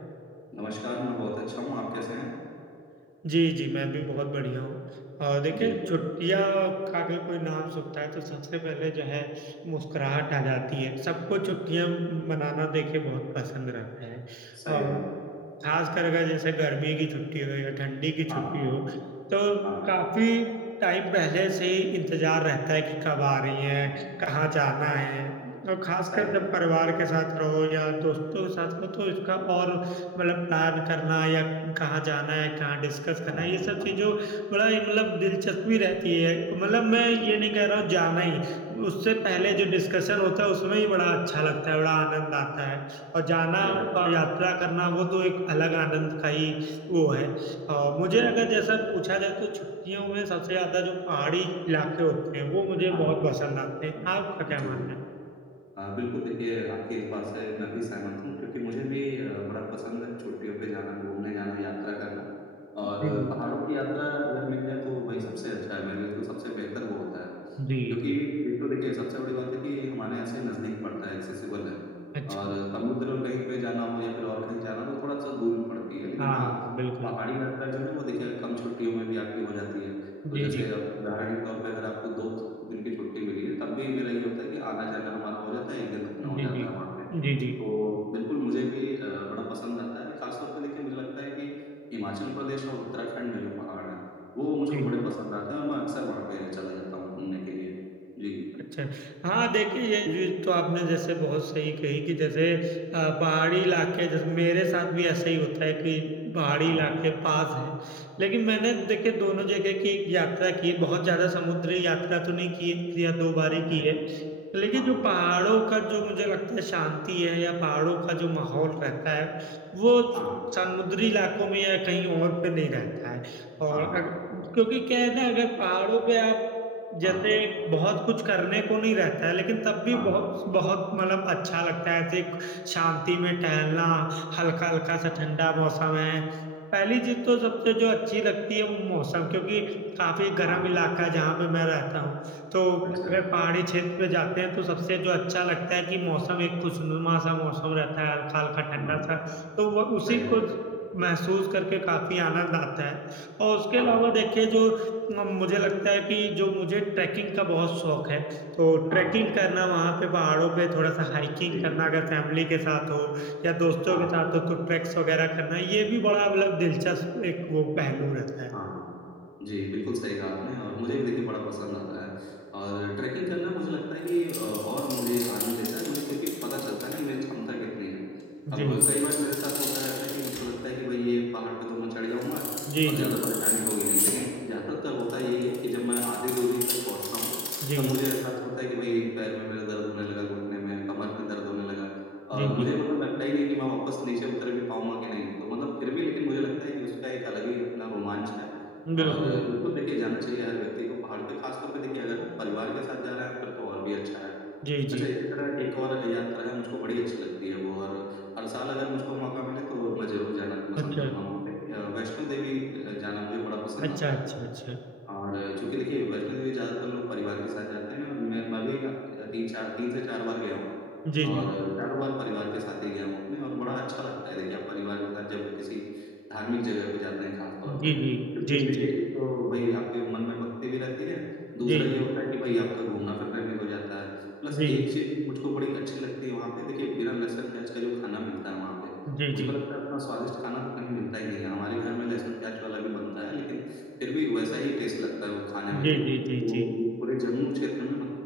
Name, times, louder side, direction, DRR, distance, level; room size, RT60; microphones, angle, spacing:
voice 1, 0.5-2.3 5.5-5.8 14.5-15.0 18.3-18.8 19.6-19.9 23.8-24.2 26.1-26.4 33.3-33.6 37.2-37.4 39.3-39.6 43.6-43.9 48.1-48.4 52.9-53.1 54.5-54.9 55.7-62.2 62.7-67.3 67.9-71.8 72.3-76.5 77.0-87.1 87.6-91.5 91.9-94.0 94.3-97.7 98.2-98.4 106.6-106.9 113.7-113.8 114.7-115.0 120.1-120.3 123.7-124.0 127.0-127.4 129.9-130.2 140.4-140.7 143.0-143.1 148.8-149.2 150.1-150.4 153.8-154.0 158.9-159.2 161.5-161.7 163.9-164.2 168.5-169.0 169.4-178.0 178.5-187.3 187.8-191.9 192.3-198.5 199.0-204.3 204.9-214.2 215.0-220.7 221.2-227.9 228.3-231.2 231.5-238.9 239.3-246.0 246.4-248.0, left 1 dB, 20° left, -3 dB, 1.3 m, -32 dB
voice 2, 3.2-4.8 5.2-15.0 15.6-18.3 18.5-18.8 19.3-20.5 20.8-55.0 63.0-63.3 67.6-68.1 72.1-72.2 76.2-77.1 80.2-80.6 86.2-86.7 87.1-87.6 94.7-94.9 98.4-98.5 98.8-114.2 114.5-120.1 120.5-126.4 126.9-136.2 136.7-139.6 140.0-149.2 149.6-150.5 150.9-158.2 158.6-168.5 178.5-178.8 182.7-183.2 187.6-188.0 192.3-192.7 198.9-199.4 204.6-205.1 210.9-211.2 213.8-214.8 221.0-221.5 227.7-228.9 231.6-232.0 234.5-234.8 239.1-239.5 245.7-246.6, right 3 dB, 45° right, 8 dB, 0.5 m, -26 dB
sound 1, 174.1-177.0 178.8-180.4 182.1-184.1 185.0-188.1, left 3 dB, 50° left, 1.4 m, -30 dB
8.4 x 5.5 x 5.5 m, 2.8 s
head